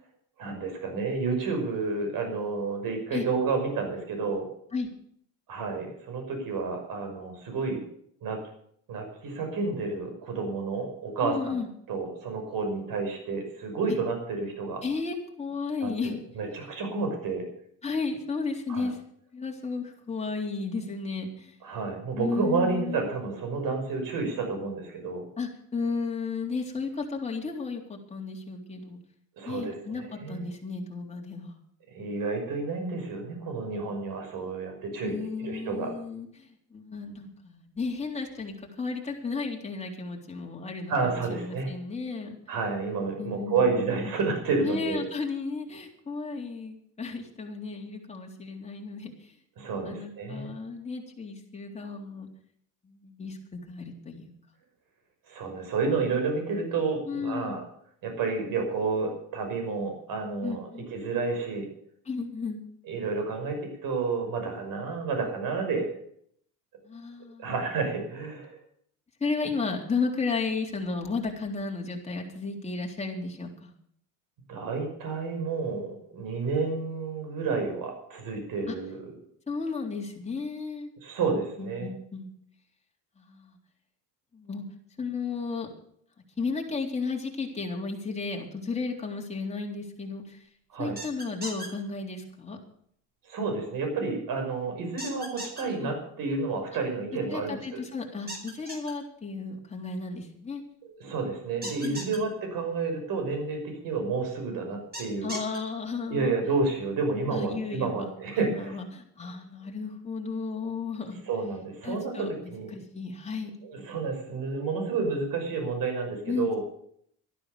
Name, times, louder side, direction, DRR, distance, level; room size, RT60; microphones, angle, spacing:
voice 1, 0.4-4.5 5.5-7.8 8.2-8.4 8.9-11.6 11.9-14.8 15.8-17.4 18.7-18.9 21.6-25.2 29.4-30.5 31.9-35.9 40.9-41.7 42.5-45.0 49.6-50.5 55.3-57.6 58.0-61.7 62.9-65.9 67.4-68.6 74.5-79.0 81.0-81.9 90.7-91.0 93.3-97.6 100.8-105.3 106.1-108.8 111.3-112.8 113.6-116.6, right 4 dB, 60° right, 4 dB, 5.8 m, -30 dB
voice 2, 11.2-11.7 13.9-14.0 14.8-16.2 17.8-19.0 19.3-21.6 22.2-23.0 25.4-29.0 29.5-31.6 35.0-42.4 43.2-44.1 44.6-49.3 49.8-52.3 52.8-54.3 57.1-57.6 60.4-60.9 62.1-62.6 66.8-67.5 69.2-73.7 78.7-78.8 79.5-80.9 81.6-82.3 83.2-83.6 84.3-84.7 85.0-85.7 86.4-90.4 90.8-92.6 95.8-96.0 97.3-100.6 101.8-102.3 105.2-106.4 107.3-111.2 111.8-112.3 112.7-113.5 116.3-116.6, left 4 dB, 15° left, 0 dB, 3.6 m, -34 dB
sound 1, 91.0-91.7 95.0-95.6 98.3-98.9 101.6-102.2 104.9-105.6, right 1 dB, 25° right, 5.3 m, -37 dB
13.0 x 11.5 x 6.9 m, 0.66 s
cardioid pair, 110°, 38 cm